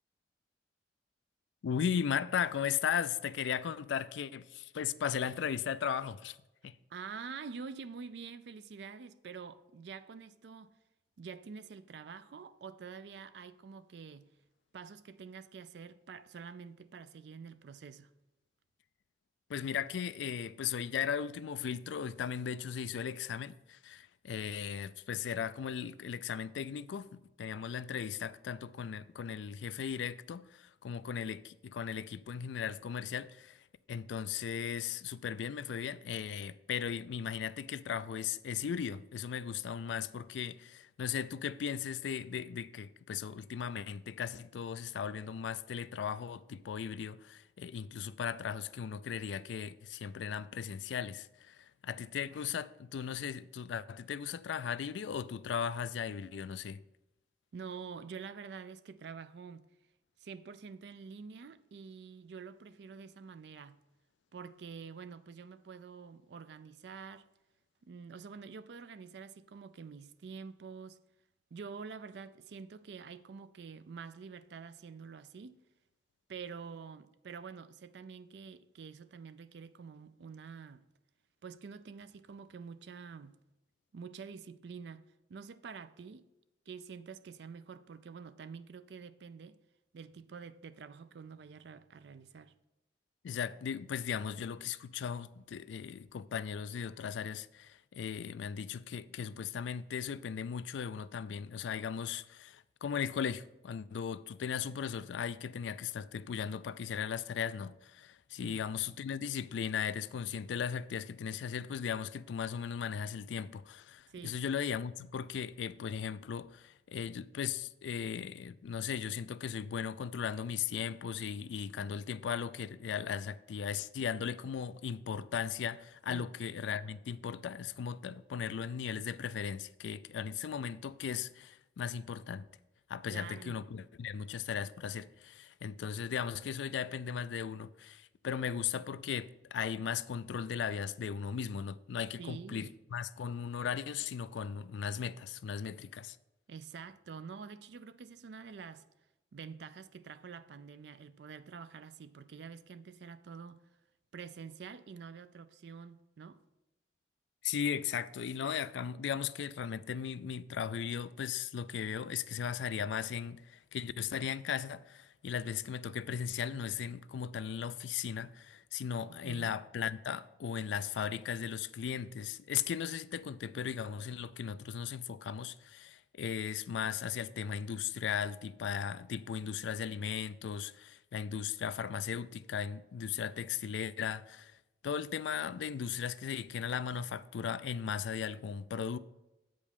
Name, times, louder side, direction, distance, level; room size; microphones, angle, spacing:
voice 1, 1.6-6.4 6.6-6.8 19.5-56.8 93.2-132.5 132.9-146.2 157.4-184.6 184.8-189.0, left 7 dB, 85° left, 0.3 m, -37 dB
voice 2, 6.9-10.7 11.2-14.3 14.7-18.1 57.5-59.6 60.2-63.8 64.3-67.3 67.8-71.0 71.5-75.6 76.3-80.8 81.4-83.4 83.9-85.0 85.3-86.3 86.7-89.6 89.9-92.5 108.4-108.7 114.1-114.4 126.1-126.3 133.1-133.6 142.2-142.7 146.5-148.9 149.3-153.6 154.1-156.4 169.1-169.6, right 5 dB, 70° right, 0.4 m, -47 dB
8.2 x 5.2 x 5.2 m
head